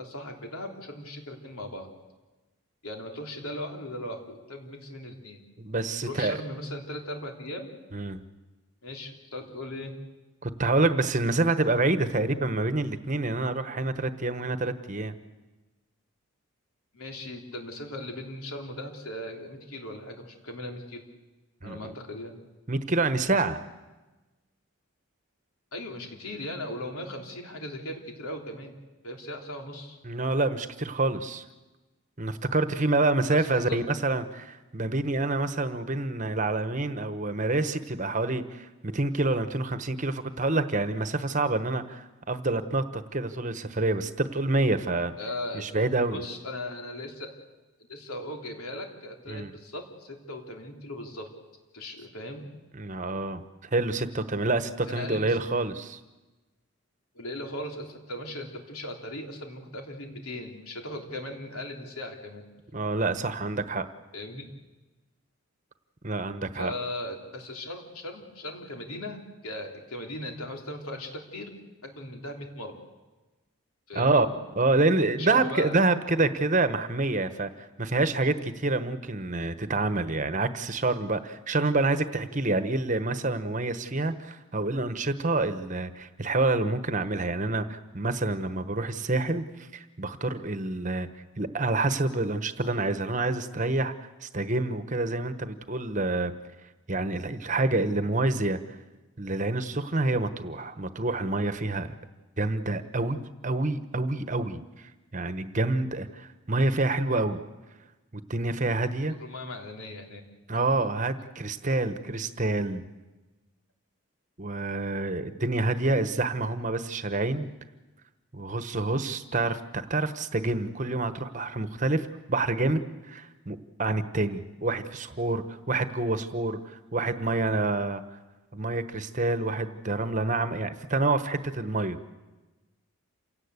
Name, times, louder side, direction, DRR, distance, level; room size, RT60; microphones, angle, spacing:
voice 1, 0.0-1.9 2.8-5.4 6.0-7.7 8.8-9.9 16.9-21.0 21.6-22.3 25.7-28.7 29.0-30.0 33.3-33.8 45.2-45.6 46.1-47.3 47.8-51.3 51.7-52.4 54.9-55.4 57.2-62.4 64.1-64.4 66.5-71.6 71.8-72.8 73.9-74.2 75.2-75.8 109.1-110.2, left 1 dB, 85° left, 3 dB, 3.4 m, -38 dB
voice 2, 5.6-6.4 7.9-8.2 10.4-15.1 21.6-21.9 22.7-23.6 30.0-31.4 32.2-45.1 45.5-46.2 49.3-49.5 52.7-56.0 62.7-63.9 66.0-66.7 73.9-74.3 74.6-89.4 89.7-91.1 91.4-96.3 96.9-98.6 99.2-101.9 102.4-104.6 105.1-107.4 108.3-109.1 110.5-112.8 114.4-117.5 118.3-128.0 128.5-132.0, right 2 dB, 35° right, 11 dB, 1.1 m, -27 dB
28.0 x 17.5 x 8.3 m, 1.2 s
head